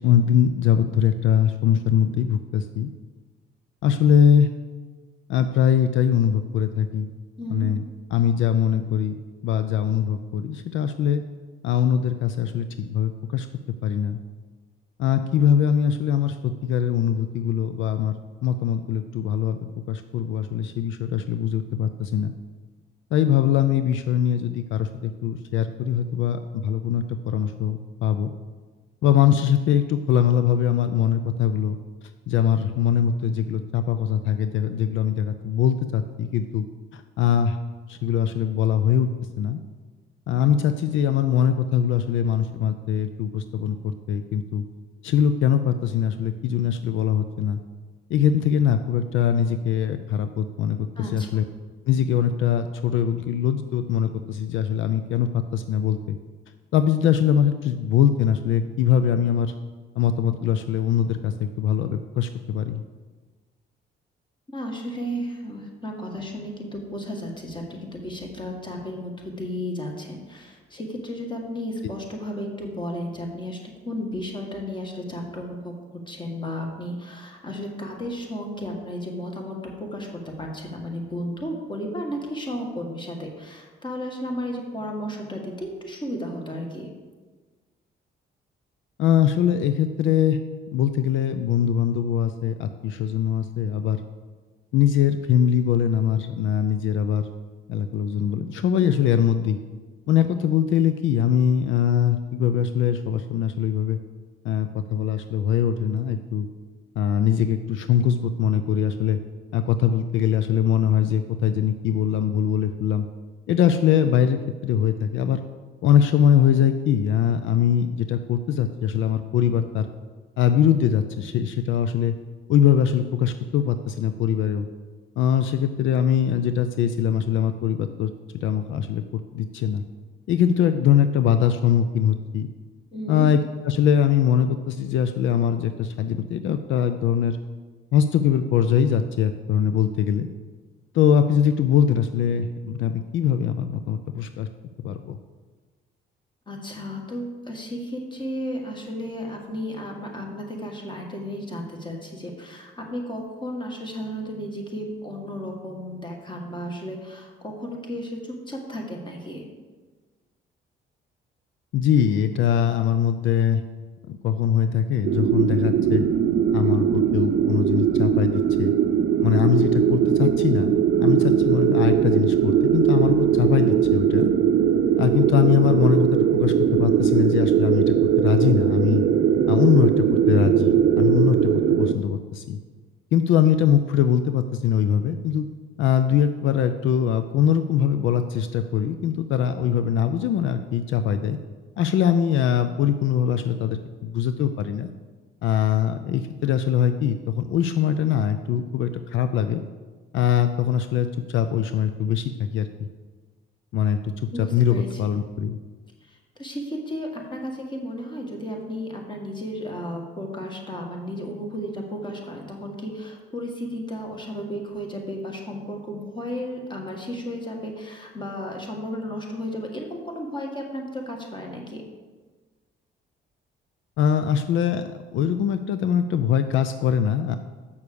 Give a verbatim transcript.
অনেকদিন যাবৎ ধরে একটা সমস্যার মধ্যেই ভুগতেছি। আসলে আ প্রায় এটাই অনুভব করে থাকি। হুম, মানে আমি যা মনে করি বা যা অনুভব করি সেটা আসলে আ অন্যদের কাছে আসলে ঠিকভাবে প্রকাশ করতে পারি না। আ কিভাবে আমি আসলে আমার সত্যিকারের অনুভূতিগুলো বা আমার মতামতগুলো একটু ভালোভাবে প্রকাশ করব আসলে সে বিষয়টা আসলে বুঝে উঠতে পারতেছি না। তাই ভাবলাম এই বিষয় নিয়ে যদি কারো সাথে একটু শেয়ার করি হয়তোবা ভালো কোনো একটা পরামর্শ পাবো। বা মানুষের সাথে একটু খোলামেলাভাবে আমার মনের কথাগুলো যে আমার মনের মধ্যে যেগুলো চাপা কথা থাকে যে যেগুলো আমি দেখা যাচ্ছে বলতে চাচ্ছি কিন্তু আহ সেগুলো আসলে বলা হয়ে উঠতেছে না। আ আমি চাচ্ছি যে আমার মনের কথাগুলো আসলে মানুষের মাঝে একটু উপস্থাপন করতে কিন্তু সেগুলো কেন পারতেছি না আসলে কি জন্য আসলে বলা হচ্ছে না। এখান থেকে না খুব একটা নিজেকে খারাপ বোধ মনে করতেছি আচ্ছা। আসলে নিজেকে অনেকটা ছোট এবং কি লজ্জিত বোধ মনে করতেছি যে আসলে আমি কেন পারতেছি না বলতে। তো আপনি যদি আসলে আমাকে একটু বলতেন আসলে কিভাবে আমি আমার মতামতগুলো আসলে অন্যদের কাছে একটু ভালোভাবে প্রকাশ করতে পারি? না আসলে আহ আপনার কথা শুনে কিন্তু বোঝা যাচ্ছে যে আপনি কিন্তু বেশ একটা চাপের মধ্য দিয়েই যাচ্ছেন। সেক্ষেত্রে যদি আপনি জি। স্পষ্টভাবে একটু বলেন যে আপনি আসলে কোন বিষয়টা নিয়ে আসলে চাপটা অনুভব করছেন বা আপনি আসলে কাদের সঙ্গে আপনার এই যে মতামতটা প্রকাশ করতে পারছেন না? মানে বন্ধু, পরিবার নাকি সহকর্মীর সাথে? তাহলে আসলে আমার এই যে পরামর্শটা দিতে একটু সুবিধা হতো আরকি। আ আসলে এক্ষেত্রে বলতে গেলে বন্ধু-বান্ধবও আছে, আত্মীয়স্বজনও আছে, আবার নিজের ফ্যামিলি বলেন, আমার না নিজের আবার এলাকার লোকজন বলেন, সবাই আসলে এর মধ্যেই। মানে এক কথায় বলতে গেলে কি আমি আ ঠিকভাবে আসলে সবার সামনে আসলে ওইভাবে আ কথা বলা আসলে হয়ে ওঠে না। একটু আ নিজেকে একটু সংকোচবোধ মনে করি। আসলে আ কথা বলতে গেলে আসলে মনে হয় যে কোথায় জানি কি বললাম, ভুল বলে ফেললাম। এটা আসলে বাইরের ক্ষেত্রে হয়ে থাকে। আবার অনেক সময় হয়ে যায় কি আ আমি যেটা করতে চাচ্ছি আসলে আমার পরিবার তার আ বিরুদ্ধে যাচ্ছে। সে সেটা আসলে ওইভাবে আসলে প্রকাশ করতেও পারতেছি না পরিবারেও। আ সেক্ষেত্রে আমি আ যেটা চেয়েছিলাম আসলে আমার পরিবার তো সেটা আমাকে আসলে করতে দিচ্ছে না। এই কিন্তু এক ধরনের একটা বাধার সম্মুখীন হচ্ছি। আ হুম। এক্ষেত্রে আসলে আমি মনে করতেছি যে আসলে আমার যে একটা স্বাধীনতা এটাও একটা এক ধরনের হস্তক্ষেপের পর্যায়েই যাচ্ছে এক ধরনের বলতে গেলে। তো আপনি যদি একটু বলতেন আসলে মানে আমি কিভাবে আমার মতামতটা প্রকাশ করতে পারবো? আচ্ছা, তো আ সেক্ষেত্রে আসলে আপনি আপনা আপনা থেকে আসলে আরেকটা জিনিস জানতে চাচ্ছি যে, আপনি কখন আসলে সাধারণত নিজেকে অন্যরকম দেখান বা আসলে কখনো কি আসলে চুপচাপ থাকেন নাকি? জি, এটা আমার মধ্যে কখন হয়ে থাকে? যখন দেখা যাচ্ছে আমার উপর কেউ কোন জিনিস চাপায় দিচ্ছে। মানে আমি যেটা করতে চাচ্ছি না। আমি চাচ্ছি মনে করেন আরেকটা জিনিস করতে। কিন্তু আমার উপর চাপায় দিচ্ছে ওইটা। আ কিন্তু আমি আমার মনের কথাটা প্রকাশ করতে পারতেছি না যে আসলে আমি এটা করতে রাজি না। আমি আ অন্য একটা করতে রাজি। আমি অন্য একটা করতে পছন্দ করতেছি। কিন্তু আমি এটা মুখ ফুটে বলতে পারতেছি না ওইভাবে। কিন্তু আ দুই এক বার একটু আ কোনরকমভাবে বলার চেষ্টা করি। কিন্তু তারা ওইভাবে না বুঝে মনে আরকি চাপায় দেয়। আসলে আমি আ পরিপূর্ণভাবে আসলে তাদেরকে বুঝাতেও পারি না। আ এই ক্ষেত্রে আসলে হয় কি তখন ওই সময়টা না একটু খুব একটা খারাপ লাগে। আ তখন আসলে চুপচাপ ওই সময় একটু বেশি থাকি আরকি। মানে একটু চুপচাপ বুঝতে নীরবতা পেরেছি। পালন করি। তো সেক্ষেত্রে আপনার কাছে কি মনে হয় যদি আপনি আপনার নিজের আ প্রকাশটা বা নিজের অনুভূতিটা প্রকাশ করেন, তখন কি পরিস্থিতিটা অস্বাভাবিক হয়ে যাবে বা সম্পর্ক ভয়ের আ মানে শেষ হয়ে যাবে বা সম্পর্কটা নষ্ট হয়ে যাবে, এরকম কোনো ভয় কি আপনার ভিতর কাজ করে নাকি? আ আসলে ঐরকম একটা তেমন একটা ভয় কাজ করে না। আ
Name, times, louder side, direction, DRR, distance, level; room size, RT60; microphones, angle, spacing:
voice 1, 0.0-2.9 3.8-4.5 5.3-7.1 7.5-7.8 8.1-11.2 11.6-13.5 13.8-14.2 15.0-18.1 18.4-19.6 19.9-22.3 23.1-28.3 29.0-31.8 32.3-36.7 36.9-37.6 37.9-39.1 39.4-39.6 40.3-44.6 45.0-47.6 48.1-51.4 51.9-56.2 56.7-59.5 60.0-62.8 89.0-90.4 90.7-94.0 94.7-97.2 97.7-99.6 100.1-104.0 104.4-106.5 107.0-109.2 109.5-113.1 113.5-115.4 115.8-119.9 120.4-122.1 122.5-124.7 125.2-128.1 128.4-129.8 130.3-132.5 133.1-137.4 137.9-140.3 140.9-144.5 144.8-145.2 161.7-163.6 164.1-166.1 166.5-168.7 169.2-174.3 175.0-179.0 179.5-182.6 183.1-185.5 185.8-191.4 191.8-194.9 195.4-199.6 200.1-202.9 203.7-204.1 204.4-205.6 224.0-224.8 225.1-227.4, left 9 dB, 80° left, 10 dB, 0.5 m, -22 dB
voice 2, 7.4-7.7 51.0-51.4 64.5-86.9 132.9-133.3 146.5-159.5 204.3-205.0 206.0-221.8, equal, 25° left, 1 dB, 1.9 m, -33 dB
sound 1, 165.0-181.9, right 9 dB, 60° right, 0.6 m, -20 dB
7.2 x 6.2 x 6.8 m, 1.4 s
cardioid pair, 90°, 20 cm